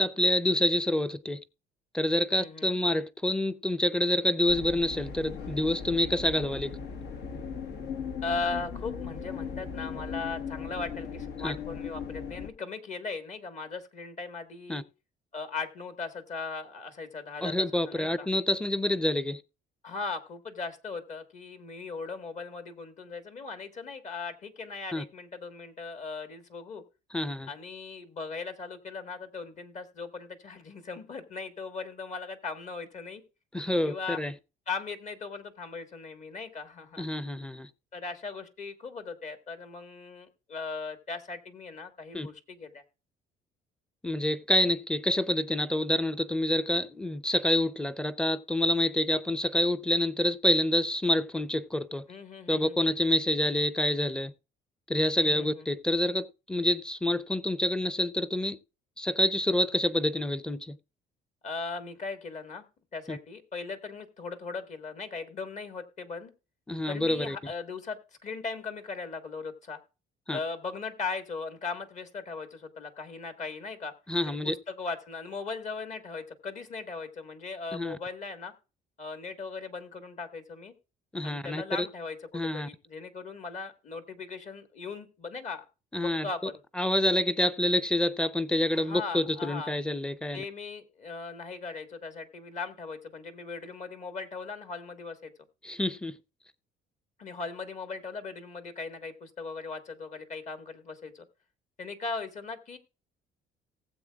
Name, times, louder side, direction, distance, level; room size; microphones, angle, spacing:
voice 1, 0.0-1.4 1.9-6.7 11.4-11.6 14.7-14.8 17.4-19.4 24.9-25.0 27.1-27.5 33.5-34.3 37.0-37.7 42.1-42.3 44.0-52.1 52.5-54.3 54.9-58.6 59.0-60.8 63.1-63.2 66.7-67.4 70.3-70.4 74.1-74.5 77.7-78.0 81.1-81.9 82.3-82.7 85.9-86.3 86.8-90.4 95.6-96.2, left 1 dB, 5° left, 0.5 m, -27 dB
voice 2, 2.4-2.8 8.2-14.8 15.3-18.3 19.8-26.8 27.5-33.2 33.8-34.2 34.7-37.2 37.9-42.8 52.1-52.8 55.2-55.6 61.4-62.6 62.9-66.3 66.9-69.8 70.3-73.9 74.3-78.5 79.0-80.7 81.2-85.6 86.0-86.6 88.7-89.8 90.3-95.3 97.2-101.2 101.8-102.8, left 4 dB, 45° left, 1.5 m, -38 dB
sound 1, 4.5-12.5, left 6 dB, 85° left, 1.3 m, -38 dB
18.5 x 7.7 x 2.4 m
cardioid pair, 110°, 17 cm